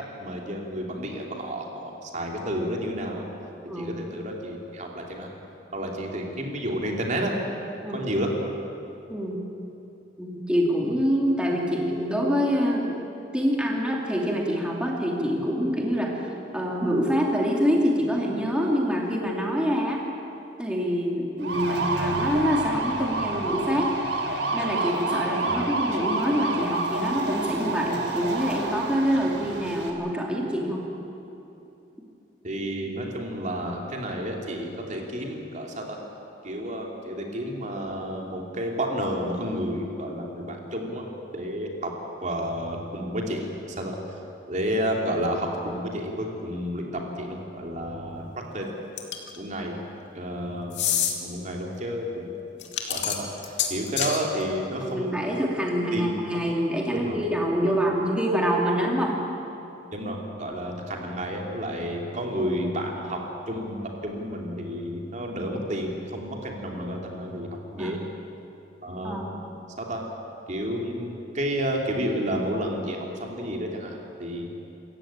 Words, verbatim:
mà giờ người bản địa của họ, họ xài cái từ đó như thế nào á, thì chị có thể Ừm. từ đó chị chị học lại cho bạn. Hoặc là chị tìm kiếm ví dụ trên internet á, có Ừm. nhiều lắm. Ừm. Ừm, chị cũng tại vì chị đối với, a, tiếng Anh á, thì khi mà chị học á, thì chị cũng, kiểu như là, ờ, ngữ pháp và lý thuyết thì chị có thể nhớ, nhưng mà khi mà nói ra á, thì, ừm, là nó nó sẽ hổng có tuân theo ngữ pháp. Nên là chị cũng sợ là với cái ngôn ngữ mới mà chị học thì nó nó cũng sẽ như vậy. Thì hông biết là em có cái cái lời khuyên nào hỗ trợ giúp chị hông? Thì nói chung là cái này á, chị có thể kiếm, gọi sao ta, kiểu, ơ, chị có thể kiếm, ờ, một cái partner, một cái người, gọi là, người bạn chung á, để học, ờ, cùng với chị, sao ta, để, a, gọi là, học cùng với chị, với cùng luyện tập với chị luôn, gọi là, practice mỗi ngày, ờ, mỗi ngày luôn chứ cũng gọi sao ta, kiểu, cái đó thì nó Ừm, mình không phải thực hành hàng ngày, tiền hàng không ngày để cho nó đúng rồi. ghi đầu vô vào ghi vào đầu mình á, đúng hông? Đúng rồi, gọi là, thực hành hàng ngày á, với lại có người bạn học chung, tập chung với mình thì nó đỡ mất tiền, không mất thêm đồng nào cả, thành ra thì học cũng dễ. Ờ. Ờ, sao ta, kiểu, cái, a, kiểu, ví dụ như là mỗi lần chị học xong cái gì đó chẳng hạn, thì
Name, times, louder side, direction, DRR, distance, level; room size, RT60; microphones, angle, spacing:
voice 1, 0.2-3.2 3.7-5.3 5.7-7.3 7.9-8.3 25.4-25.6 32.4-36.0 36.4-41.1 41.3-41.9 42.2-43.5 43.8-44.0 44.5-48.3 48.5-48.7 49.4-49.8 50.1-52.3 52.9-55.2 55.9-56.4 56.9-57.2 57.6-57.8 59.9-68.0 68.8-69.3 69.8-70.0 70.5-74.5, equal, 45° right, 0 dB, 2.8 m, -31 dB
voice 2, 3.7-4.0 6.1-6.2 7.8-8.0 9.1-9.4 10.2-13.0 13.3-20.0 20.6-23.9 24.5-30.8 54.8-59.2 67.8-68.0 69.0-69.4, equal, 5° right, -2 dB, 2.6 m, -26 dB
sound 1, 21.4-29.9, right 2 dB, 85° right, 3.1 m, -29 dB
Opening bottle with falling cap, 49.0-49.4 50.7-51.1 52.6-54.2, left 9 dB, 85° left, 2.3 m, -26 dB
26.5 x 14.5 x 8.9 m, 2.9 s
head